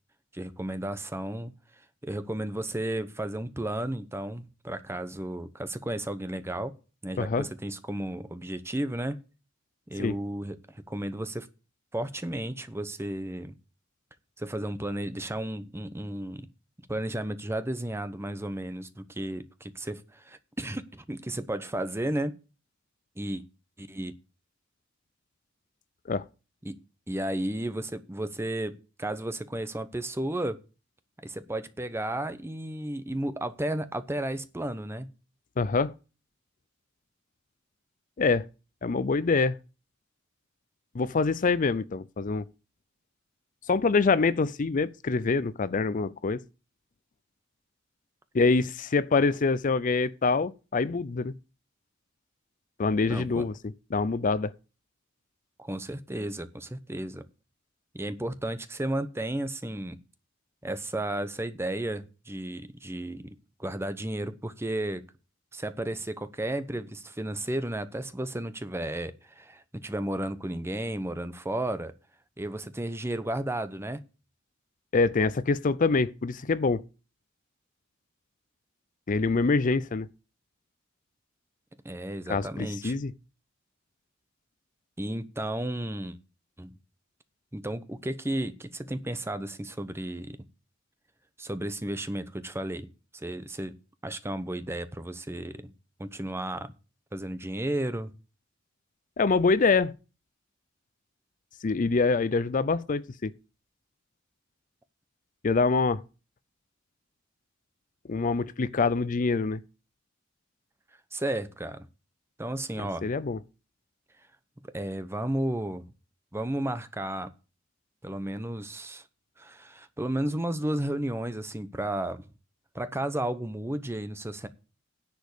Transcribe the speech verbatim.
De recomendação, eu recomendo você fazer um plano, então, para caso, caso você conheça alguém legal, né? Já que Aham, você tem isso como objetivo, né? sim. Eu re- recomendo você fortemente você, você fazer um plane, deixar um, um, um planejamento já desenhado mais ou menos do que, do que, que você, que você pode fazer, né? E, e, Ah, e, e aí você, você, caso você conheça uma pessoa, aí você pode pegar e, e mu- alterna, alterar esse plano, né? aham. É, é uma boa ideia. Vou fazer isso aí mesmo, então. Fazer um. Só um planejamento assim mesmo, escrever no caderno alguma coisa. E aí, se aparecer assim alguém e tal, aí muda, né? Planeja de Não, novo, com, assim, dá uma mudada. com certeza, com certeza. E é importante que você mantenha, assim, essa, essa ideia de, de guardar dinheiro, porque se aparecer qualquer imprevisto financeiro, né, até se você não tiver, não tiver morando com ninguém, morando fora, e você tem esse dinheiro guardado, né? É, tem essa questão também, por isso que é bom. Tem ali uma emergência, né? É, Caso exatamente. precise. E então, então o que que, o que que você tem pensado, assim, sobre, sobre esse investimento que eu te falei? Você, você acha que é uma boa ideia para você continuar fazendo dinheiro? É uma boa ideia. Se, iria, iria ajudar bastante, sim. Ia dar uma, uma multiplicada no dinheiro, né? Certo, cara. Então, assim, Aí ó, seria bom. é, vamos, vamos marcar pelo menos, pelo menos umas duas reuniões, assim, para para caso algo mude aí no seu, ce-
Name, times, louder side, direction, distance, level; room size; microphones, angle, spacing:
voice 1, 0.3-1.5 2.0-6.7 7.0-9.2 9.9-11.5 11.9-13.5 14.4-16.5 16.9-22.4 23.2-23.4 23.8-24.1 26.6-26.8 27.1-30.6 31.2-35.1 53.1-53.4 55.6-57.2 57.9-60.0 60.6-65.0 65.5-71.9 72.4-74.0 81.8-82.9 85.0-86.2 86.6-86.7 87.5-90.5 91.4-92.9 93.1-93.7 94.0-95.7 96.0-96.7 97.1-98.1 111.1-111.9 112.4-113.1 114.7-115.8 116.3-117.3 118.0-119.0 119.4-122.3 122.7-124.5, right 1 dB, 15° right, 0.8 m, -33 dB
voice 2, 35.6-35.9 38.2-38.4 38.8-39.6 40.9-42.4 43.7-46.4 48.3-51.3 52.8-53.5 53.9-54.5 74.9-76.8 79.1-80.1 82.3-83.1 99.2-99.9 101.6-103.3 105.4-106.0 108.1-109.6 113.0-113.4, left 4 dB, 40° left, 0.5 m, -25 dB
10.5 x 5.1 x 8.3 m
head